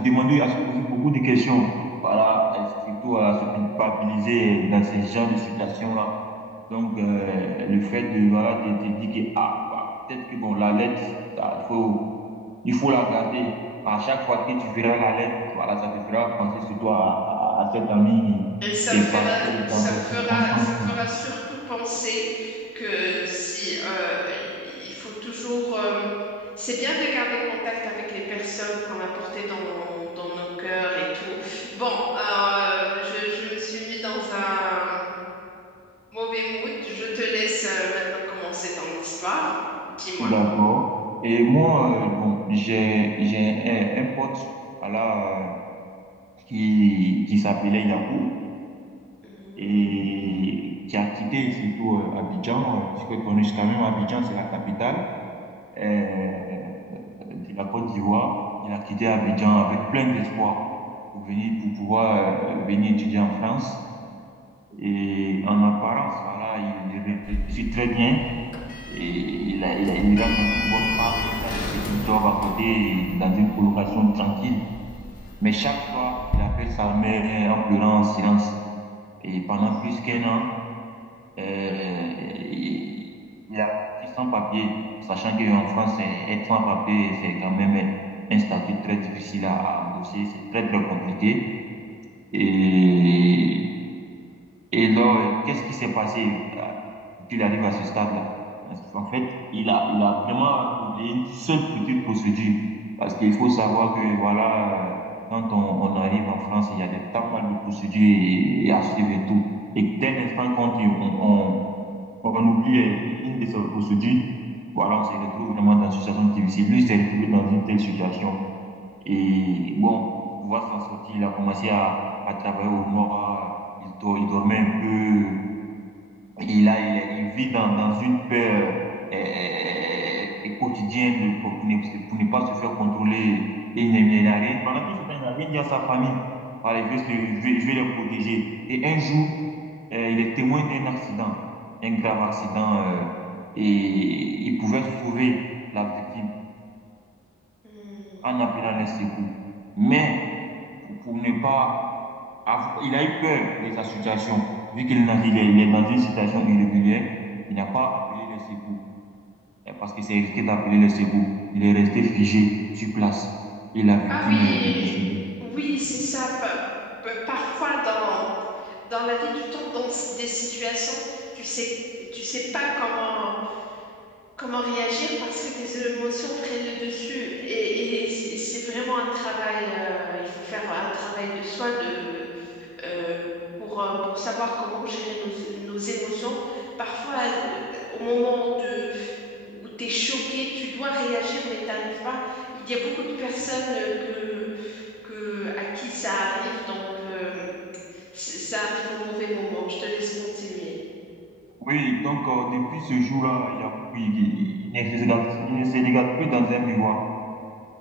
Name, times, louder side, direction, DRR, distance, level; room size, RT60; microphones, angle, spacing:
voice 1, 0.0-6.1 6.7-12.0 12.6-13.5 13.8-18.4 18.9-20.9 40.2-40.9 41.2-44.5 44.8-45.5 46.5-48.3 49.6-55.0 55.7-58.3 58.6-60.6 61.1-63.7 64.8-68.2 68.9-71.6 71.9-74.6 75.4-78.5 79.2-80.5 81.4-83.0 83.5-83.8 84.2-84.7 85.1-87.9 88.3-91.4 92.3-93.7 94.7-96.7 97.3-98.2 98.6-99.2 99.5-102.6 103.0-104.9 105.3-109.4 109.8-111.5 112.2-114.2 114.7-118.4 119.1-120.0 120.4-121.9 122.3-123.5 123.8-125.4 126.4-128.7 129.1-133.4 133.8-136.2 136.6-138.4 138.7-139.3 139.9-141.4 141.8-143.1 143.5-145.4 145.7-146.3 148.2-149.3 149.8-150.2 150.8-151.7 152.5-154.4 154.7-157.0 157.5-158.8 159.7-161.3 161.5-162.5 162.8-163.3 163.7-165.2 201.6-207.0, right 2 dB, 35° right, 4 dB, 0.4 m, -22 dB
voice 2, 18.6-26.1 26.4-35.3 36.1-39.6 39.9-40.3 49.2-49.7 147.6-148.3 164.1-165.0 165.4-168.3 168.6-171.6 172.1-173.8 174.4-183.3 183.6-197.5 197.9-200.8, equal, 5° left, -6 dB, 1.1 m, -28 dB
Sliding door, 67.2-76.4, left 2 dB, 40° left, 0.6 m, -31 dB
6.8 x 3.6 x 5.8 m, 2.4 s
head